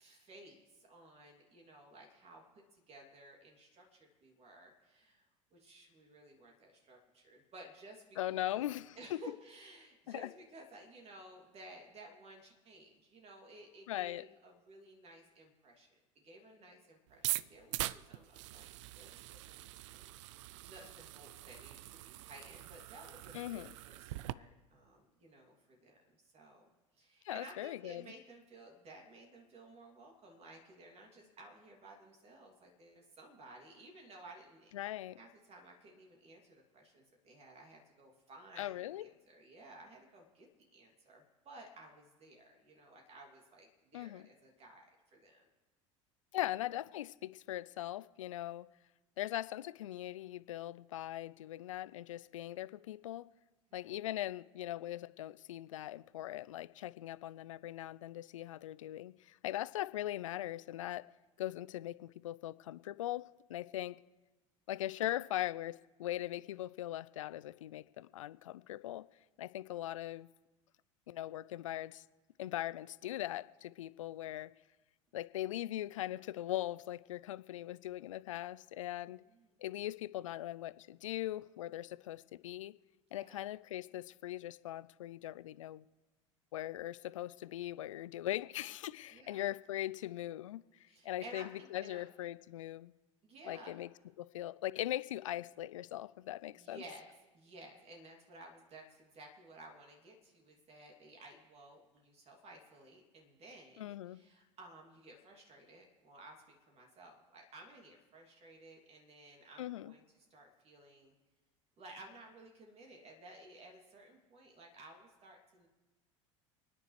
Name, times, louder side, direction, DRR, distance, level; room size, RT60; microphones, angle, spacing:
voice 1, 0.0-5.2 5.5-8.7 9.0-18.7 18.9-34.9 35.2-45.5 53.7-53.9 79.0-79.5 83.1-83.4 89.1-89.5 90.9-92.1 93.2-93.8 96.5-97.1 97.3-111.1 111.8-115.7, right 2 dB, 40° right, 1 dB, 2.7 m, -56 dB
voice 2, 8.2-9.2 10.1-10.3 13.9-14.3 23.3-23.7 27.2-28.1 34.7-35.2 38.6-39.1 43.9-44.3 46.3-48.7 49.2-53.3 53.7-61.1 61.4-64.0 64.7-69.0 69.4-70.3 71.1-72.0 72.4-74.5 75.1-79.2 79.6-82.7 83.1-85.8 86.5-92.9 93.5-93.9 94.2-96.8 103.8-104.2 109.6-109.9, left 14 dB, 75° left, 17 dB, 0.4 m, -40 dB
sound 1, 17.1-24.3, right 17 dB, 65° right, 0.4 m, -43 dB
29.5 x 9.9 x 3.3 m, 1.1 s
hypercardioid pair, 75°, 17 cm